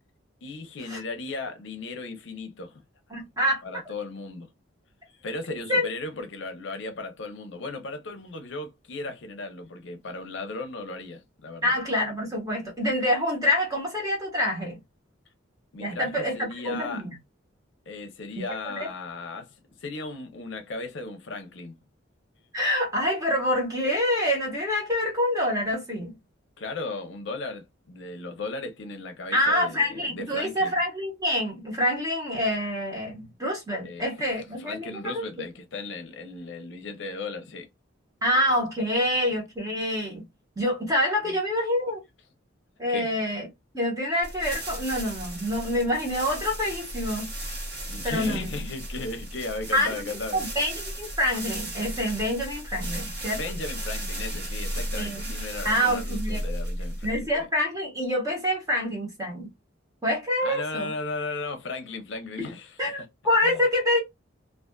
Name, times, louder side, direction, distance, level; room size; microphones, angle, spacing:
voice 1, 0.4-2.8 3.6-4.5 5.2-11.7 15.7-17.0 17.9-19.5 19.8-21.7 26.6-30.7 33.8-34.1 34.6-37.7 41.2-41.4 42.9-43.2 47.9-50.4 53.3-57.5 60.4-62.8 63.4-63.6, left 3 dB, 65° left, 0.6 m, -36 dB
voice 2, 3.1-3.6 5.7-5.9 11.6-14.8 15.8-17.1 18.4-18.9 22.5-26.2 29.3-34.9 35.1-35.2 38.2-40.2 40.6-42.0 42.8-43.5 43.7-47.3 48.0-48.5 49.7-53.4 55.0-55.3 55.6-56.4 57.0-59.5 60.0-60.9 62.4-62.5 62.8-64.0, left 1 dB, 15° right, 1.0 m, -26 dB
sound 1, 44.2-57.4, right 1 dB, 55° right, 1.1 m, -35 dB
2.4 x 2.3 x 2.2 m
head